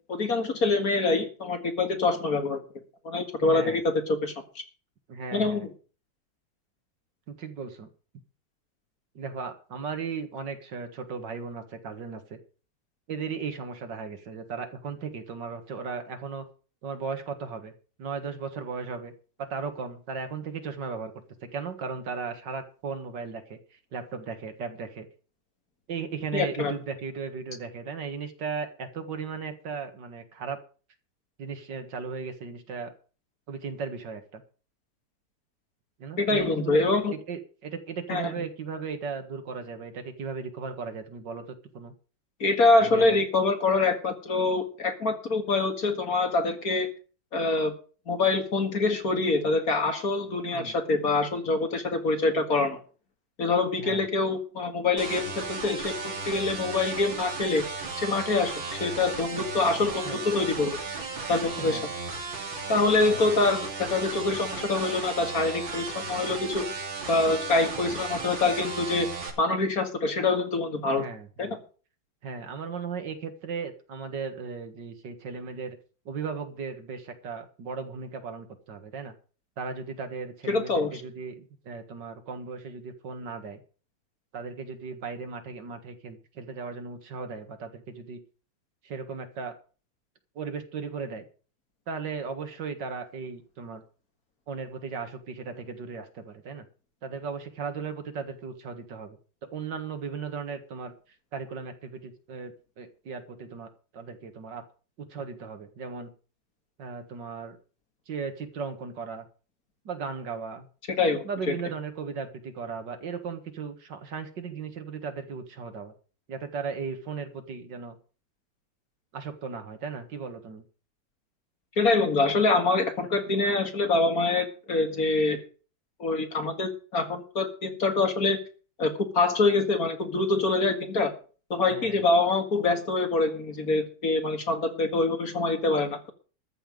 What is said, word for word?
অধিকাংশ ছেলে মেয়েরাই তোমার দেখবা যে চশমা ব্যবহার করে, মানে ছোটবেলা থেকেই তাদের চোখের সমস্যা। হ্যাঁ ঠিক বলছো। দেখো আমারই অনেক ছোট ভাই বোন আছে, কাজিন আছে, এদেরই এই সমস্যা দেখা গেছে যে তারা এখন থেকে তোমার হচ্ছে ওরা এখনো তোমার বয়স কত হবে, নয় দশ বছর বয়স হবে বা তারও কম, তারা এখন থেকে চশমা ব্যবহার করতেছে। কেন? কারণ তারা সারাক্ষণ মোবাইল দেখে, ল্যাপটপ দেখে, ট্যাব দেখে, এই এখানে ইউটিউব দেখে, ইউটিউবে ভিডিও দেখে, তাই না? এই জিনিসটা এত পরিমাণে একটা মানে খারাপ জিনিস চালু হয়ে গেছে, জিনিসটা খুবই চিন্তার বিষয় একটা। এটা এটা কিভাবে কিভাবে এটা দূর করা যাবে, এটাকে কিভাবে রিকভার করা যায়, তুমি বলো তো একটু কোনো। এটা আসলে রিকভার করার একমাত্র একমাত্র উপায় হচ্ছে তোমার তাদেরকে মোবাইল ফোন থেকে সরিয়ে তাদেরকে আসল দুনিয়ার সাথে বা আসল জগতের সাথে পরিচয়টা করানো। যে ধরো বিকেলে কেউ মোবাইলে গেম খেলতেছে, সে ঘুরতে গেলে মোবাইল গেম না খেলে সে মাঠে আসে, সে তার বন্ধুত্ব আসল বন্ধুত্ব তৈরি করবে তার বন্ধুদের সাথে। তাহলে তো তার দেখা যাচ্ছে চোখের সমস্যাটা হইলো না, তার শারীরিক পরিশ্রম হইলো কিছু, বা কায়িক পরিশ্রমের মাধ্যমে তার কিন্তু যে মানসিক স্বাস্থ্যটা সেটাও কিন্তু বন্ধু ভালো থাকে, তাই না? হ্যাঁ আমার মনে হয় এই ক্ষেত্রে আমাদের যে সেই ছেলে মেয়েদের অভিভাবকদের বেশ একটা বড় ভূমিকা পালন করতে হবে, তাই না? তারা যদি তাদের ছেলে মেয়েদেরকে যদি তোমার কম বয়সে যদি ফোন না দেয়, তাদেরকে যদি বাইরে মাঠে মাঠে খেলতে যাওয়ার জন্য উৎসাহ দেয়, বা তাদেরকে যদি সেরকম একটা পরিবেশ তৈরি করে দেয়, তাহলে অবশ্যই তারা এই তোমার ফোনের প্রতি যে আসক্তি সেটা থেকে দূরে আসতে পারে, তাই না? তাদেরকে অবশ্যই খেলাধুলার প্রতি তাদেরকে উৎসাহ দিতে হবে। তো অন্যান্য বিভিন্ন ধরনের তোমার কারিকুলাম অ্যাক্টিভিটিস ইয়ার প্রতি তোমার তাদেরকে তোমার উৎসাহ দিতে হবে, যেমন তোমার চিত্র অঙ্কন করা বা গান গাওয়া বা বিভিন্ন ধরনের কবিতা আবৃত্তি করা বা এরকম কিছু সাংস্কৃতিক জিনিসের প্রতি তাদেরকে উৎসাহ দেওয়া, যাতে তারা এই ফোনের প্রতি যেন আসক্ত না হয়, তাই না? কি বলো তুমি? সেটাই বন্ধু, আসলে আমার এখনকার দিনে আসলে বাবা মায়ের যে ওই আমাদের এখনকার দিনটা তো আসলে খুব ফাস্ট হয়ে গেছে, মানে খুব দ্রুত চলে যায় দিনটা। তো হয় কি যে বাবা মাও খুব ব্যস্ত হয়ে পড়ে, নিজেদেরকে মানে সন্তানদেরকে ওইভাবে সময় দিতে পারে না।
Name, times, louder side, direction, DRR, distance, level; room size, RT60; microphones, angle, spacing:
voice 1, 0.1-2.6 3.0-4.3 5.3-5.7 26.3-26.7 36.2-37.1 38.1-38.3 42.4-46.9 47.3-47.7 48.1-52.8 53.4-57.6 58.0-60.8 61.3-61.9 62.7-66.7 67.1-69.1 69.4-71.1 71.4-71.6 80.5-81.0 110.9-111.5 121.8-125.4 126.0-128.4 128.8-131.1 131.5-136.1, left 3 dB, 50° left, 6 dB, 2.4 m, -25 dB
voice 2, 3.4-3.8 5.1-5.7 7.4-7.9 9.2-12.4 13.1-16.5 16.8-17.7 18.0-19.1 19.4-21.1 21.5-25.1 25.9-30.6 31.4-32.9 33.5-34.4 36.0-36.8 37.3-41.9 42.8-43.2 50.5-50.7 53.8-54.0 60.0-60.3 61.6-61.9 63.1-63.2 70.9-71.6 72.2-75.8 76.1-79.1 79.6-83.6 84.3-88.2 88.8-89.6 90.4-91.3 91.9-93.8 94.5-96.7 97.0-99.2 99.5-100.9 101.3-104.6 105.0-106.1 106.8-107.6 108.1-109.3 109.9-110.7 111.2-115.9 116.3-118.0 119.1-120.6 131.7-132.0, right 5 dB, 70° right, 7 dB, 2.3 m, -36 dB
sound 1, 55.0-69.3, right 4 dB, 85° right, 3.6 m, -35 dB
13.5 x 5.7 x 9.1 m, 0.38 s
omnidirectional pair, 2.0 m